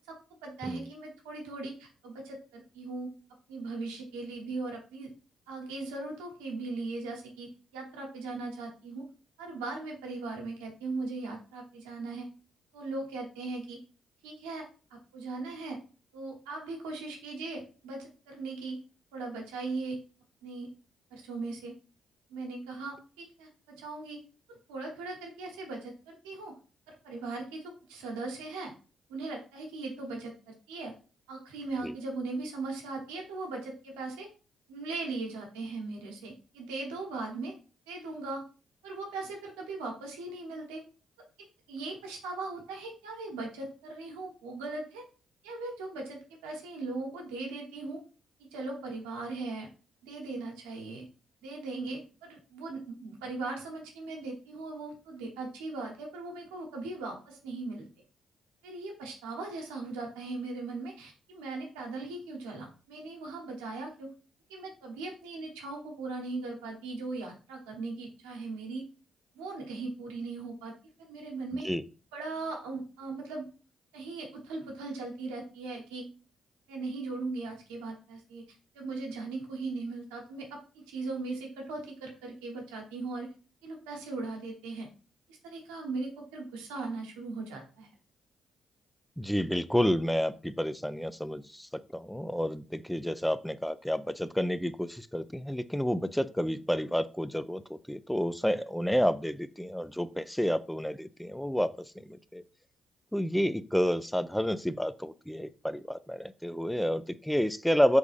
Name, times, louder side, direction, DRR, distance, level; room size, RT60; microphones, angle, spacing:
voice 1, 0.1-3.1 3.5-5.1 5.5-9.1 9.4-12.3 12.7-13.8 14.2-15.8 16.1-18.8 19.1-20.0 20.4-20.7 21.1-21.7 22.3-24.2 24.5-26.5 26.9-28.7 29.1-30.9 31.3-34.3 34.7-37.5 37.9-38.4 38.8-40.8 41.7-45.0 45.4-48.0 48.4-49.7 50.0-51.1 51.4-57.9 58.6-64.1 64.5-68.8 69.3-70.7 71.0-71.7 72.1-73.5 73.9-76.1 76.7-78.4 78.7-83.3 83.6-84.9 85.4-87.9, right 3 dB, 90° right, 0 dB, 1.1 m, -39 dB
voice 2, 89.2-102.4 103.1-108.0, equal, 5° left, 14 dB, 0.3 m, -30 dB
3.8 x 3.5 x 3.2 m, 0.36 s
hypercardioid pair, 50°, 0 cm